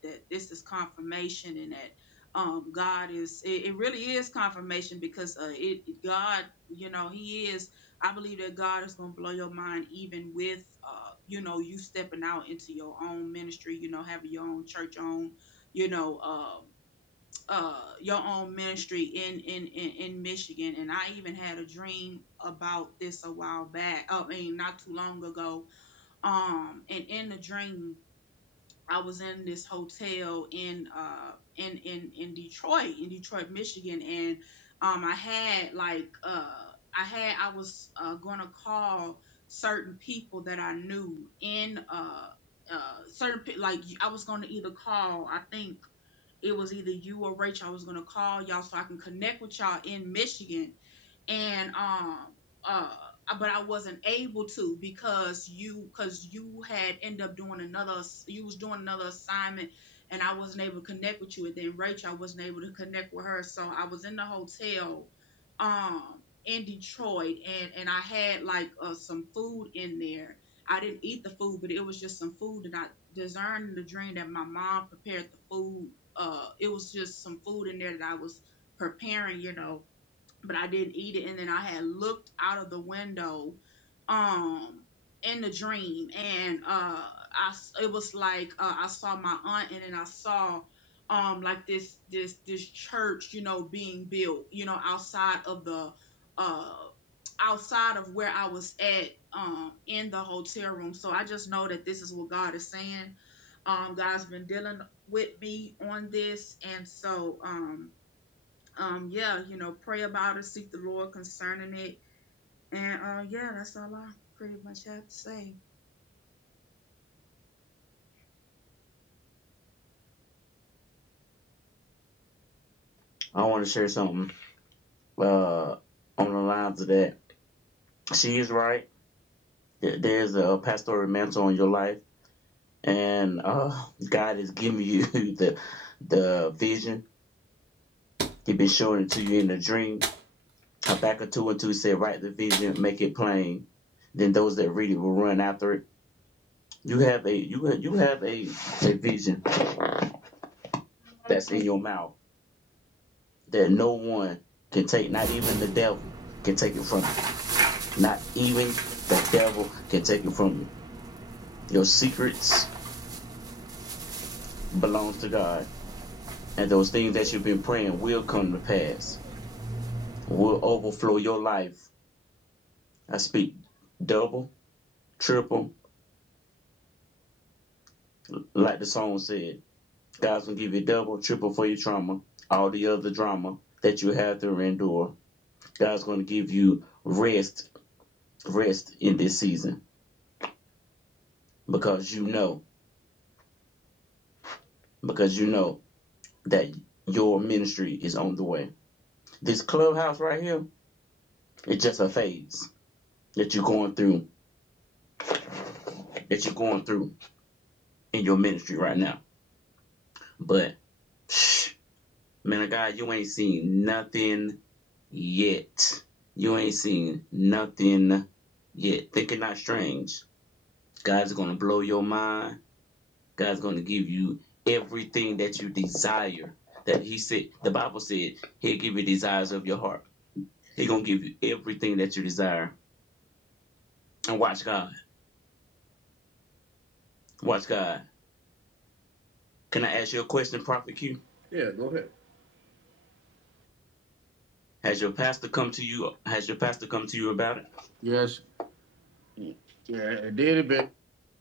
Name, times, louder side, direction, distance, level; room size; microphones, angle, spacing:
voice 1, 0.0-1.9 2.3-7.7 8.0-15.3 15.7-16.7 17.5-25.9 26.2-28.0 28.9-39.2 39.5-42.3 42.7-45.8 46.4-52.4 52.6-65.0 65.6-70.3 70.7-75.9 76.2-78.4 78.8-79.8 80.4-83.5 84.1-84.8 85.2-90.7 91.1-96.0 96.4-96.9 97.4-103.1 103.4-107.9 108.7-111.9 112.7-114.1 114.4-115.6, left 4 dB, 85° left, 0.7 m, -33 dB
voice 2, 123.3-124.5 125.2-125.8 126.2-127.1 128.1-128.8 129.8-131.9 132.8-137.0 138.5-140.0 140.8-143.6 144.1-145.8 146.8-150.1 151.0-152.1 153.5-154.4 154.7-156.1 156.4-157.2 158.0-158.7 159.1-160.7 161.7-162.7 164.7-165.7 166.6-169.2 170.3-171.7 173.1-173.5 174.0-174.5 175.2-175.7 178.3-179.6 180.2-182.2 182.5-183.5 183.8-185.1 185.8-186.8 187.0-187.5 188.4-189.8 191.7-192.6 194.4-194.6 195.0-195.7 196.4-196.8 197.1-198.7 199.4-200.6 201.7-202.7 203.4-204.2 205.2-207.1 208.1-209.2 210.2-210.7 211.3-211.7 212.4-214.5 215.1-216.0 216.4-218.2 218.7-220.2 221.0-222.6 223.4-224.3 224.7-230.0 230.8-232.7 234.2-235.0 237.4-238.0 239.7-241.2 244.8-247.6, left 2 dB, 15° left, 0.8 m, -26 dB
sound 1, 138.2-138.4 139.1-139.5 140.0-140.2 140.8-141.1 141.6-141.7 142.5-142.9, right 4 dB, 60° right, 1.1 m, -31 dB
sound 2, 155.0-171.1, right 3 dB, 20° right, 0.5 m, -35 dB
voice 3, 241.5-242.1 248.0-248.4 249.4-249.5 249.9-250.8, right 4 dB, 90° right, 0.6 m, -27 dB
4.5 x 2.2 x 4.1 m
head